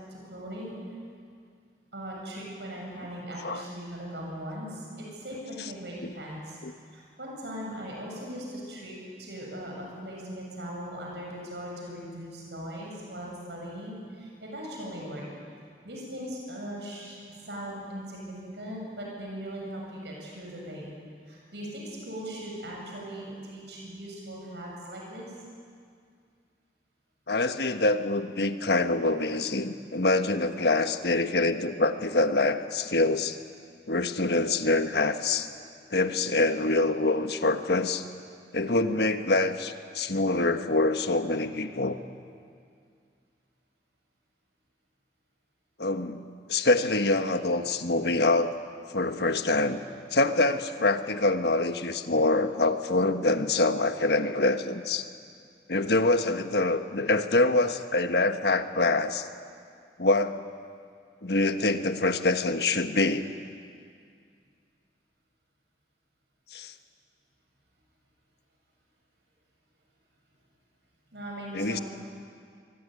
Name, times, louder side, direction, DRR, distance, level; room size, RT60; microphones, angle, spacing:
voice 1, 0.1-0.8 1.9-6.6 6.9-15.2 15.8-20.9 21.2-25.3 71.1-71.8, equal, 80° right, -2 dB, 7.8 m, -39 dB
voice 2, 27.3-33.4 33.9-35.5 35.9-38.0 38.5-42.0 45.8-46.2 46.5-48.6 48.9-49.8 50.1-55.0 55.7-59.3 60.0-60.4 61.2-63.2 66.5-66.7 71.5-71.8, left 2 dB, 75° left, 7 dB, 1.4 m, -25 dB
26.5 x 22.5 x 9.6 m, 2.2 s
head